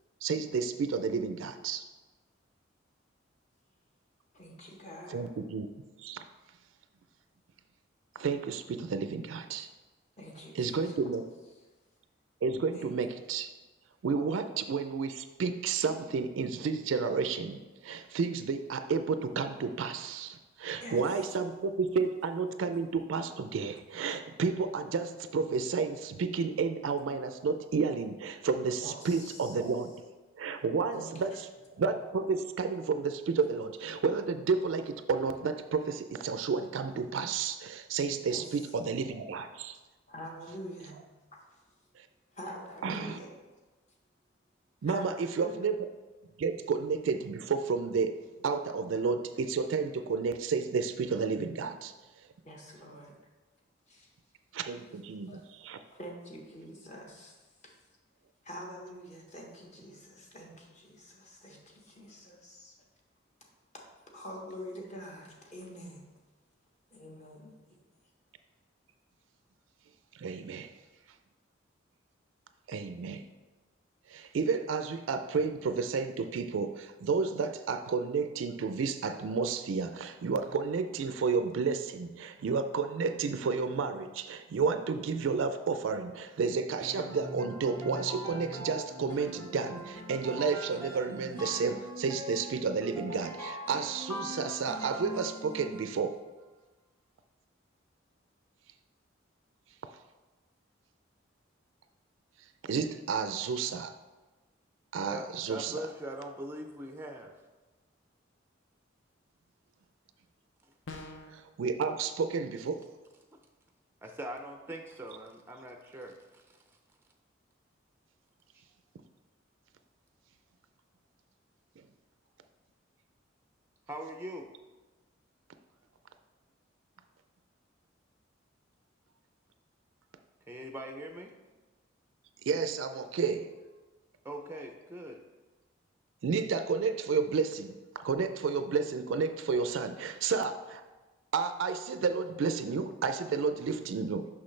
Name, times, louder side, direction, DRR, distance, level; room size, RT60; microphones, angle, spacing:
voice 1, 0.2-1.8 5.1-5.7 6.0-6.2 8.2-9.7 10.5-11.2 12.4-13.5 14.0-29.9 30.4-31.5 31.8-39.8 40.5-40.6 42.0-42.1 42.8-43.1 44.8-45.8 46.4-51.9 54.5-55.8 70.1-70.7 72.7-73.2 74.1-96.2 102.6-103.9 104.9-105.9 111.3-112.8 132.4-133.5 136.2-137.8 138.0-140.8 141.3-144.3, right 5 dB, 80° right, 9 dB, 0.4 m, -31 dB
voice 2, 4.3-5.2 10.2-11.0 12.7-12.9 20.8-21.0 28.8-29.7 30.9-31.4 38.2-38.6 40.1-41.0 41.3-41.6 42.3-43.3 44.8-45.5 52.4-53.2 53.9-54.1 55.3-55.4 55.9-57.7 58.4-62.8 64.0-66.1 66.9-67.8, equal, 40° left, -1 dB, 1.1 m, -46 dB
sound 1, 86.8-96.0, equal, 10° left, 0.9 m, -42 dB
voice 3, 105.1-107.3 114.0-116.4 118.5-118.6 123.9-124.5 130.5-131.3 134.2-135.2, right 1 dB, 10° right, 4 dB, 0.4 m, -42 dB
sound 2, 110.9-111.4, left 3 dB, 75° left, 0.7 m, -43 dB
6.3 x 5.7 x 3.2 m, 1.2 s
head